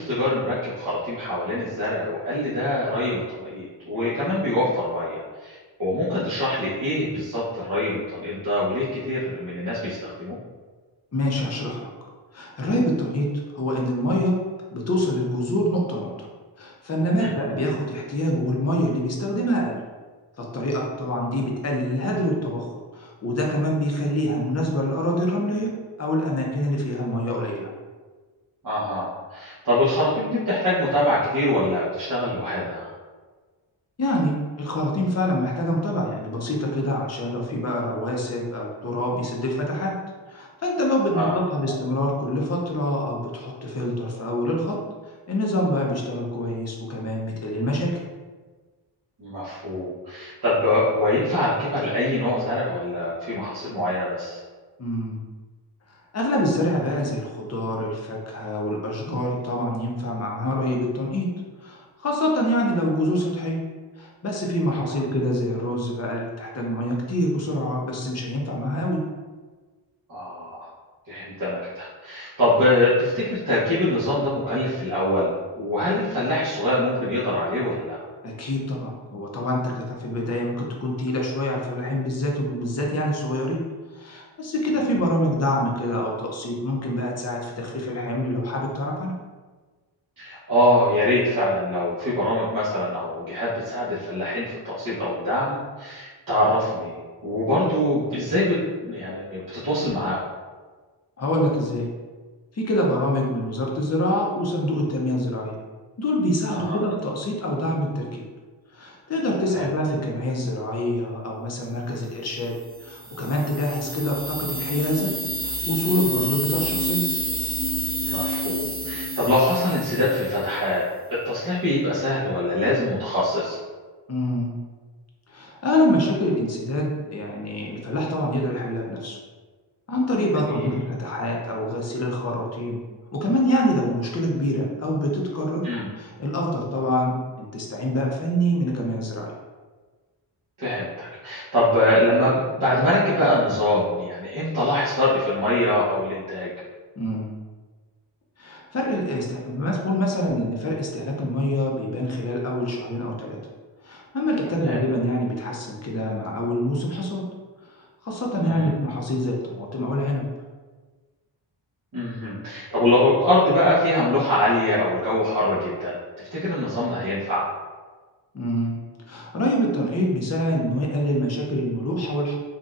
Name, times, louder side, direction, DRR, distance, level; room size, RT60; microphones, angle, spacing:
voice 1, 0.0-10.4 17.2-17.3 28.6-32.9 41.1-41.3 49.2-54.4 70.1-70.7 71.1-78.0 90.2-100.3 106.5-106.8 109.5-109.6 118.0-123.6 130.5-130.7 135.6-135.9 140.6-146.5 154.6-154.8 158.4-158.7 161.9-167.5, left 1 dB, 45° right, -11 dB, 1.0 m, -24 dB
voice 2, 11.1-11.9 12.3-14.4 14.7-16.3 16.6-19.8 20.4-25.7 26.0-27.7 34.0-40.0 40.3-44.8 45.3-48.0 54.8-55.2 56.1-61.3 61.6-63.6 64.0-69.0 78.2-83.6 83.9-89.1 101.2-101.9 102.5-105.6 106.0-108.3 108.7-115.1 115.4-117.0 124.1-124.5 125.3-129.2 129.9-132.8 133.1-135.7 135.9-139.3 147.0-147.3 148.4-153.4 153.8-157.2 157.7-160.3 168.3-168.8 169.1-172.4, left 1 dB, 35° left, -1 dB, 0.6 m, -25 dB
sound 1, 112.7-120.7, right 1 dB, 20° right, 0.6 m, -29 dB
3.9 x 2.3 x 2.5 m, 1.3 s
wide cardioid pair, 105°, 46 cm